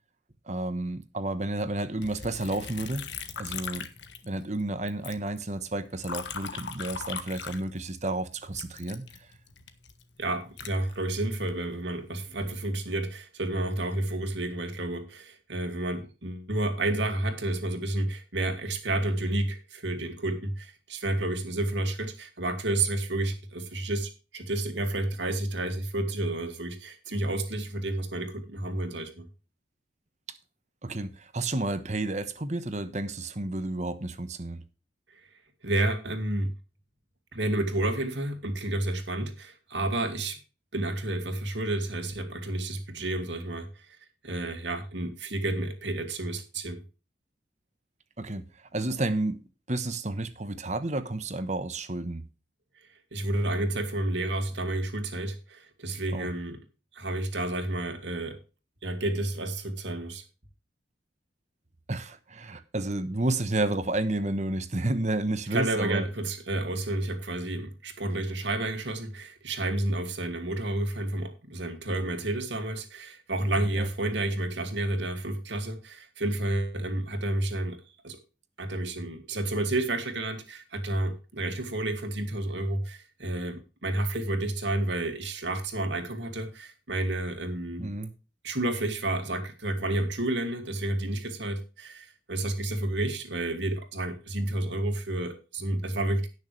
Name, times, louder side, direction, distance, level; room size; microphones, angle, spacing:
voice 1, 0.5-3.0 3.4-3.9 4.2-9.1 30.8-34.6 48.2-48.4 48.7-49.4 49.7-52.2 56.1-56.3 61.9-66.0 73.7-73.9 87.8-88.1, right 2 dB, 40° right, 1.2 m, -31 dB
Liquid, 2.0-4.6 4.9-8.1 8.5-11.5 12.1-12.6, left 6 dB, 70° left, 1.3 m, -40 dB
voice 2, 10.2-29.3 35.1-35.2 35.6-36.5 37.3-40.4 40.7-44.0 44.2-46.8 53.1-56.6 56.9-58.4 58.8-60.2 65.5-77.8 78.0-78.2 78.6-87.9 88.4-96.3, right 1 dB, 70° right, 2.4 m, -30 dB
17.5 x 6.6 x 3.3 m
head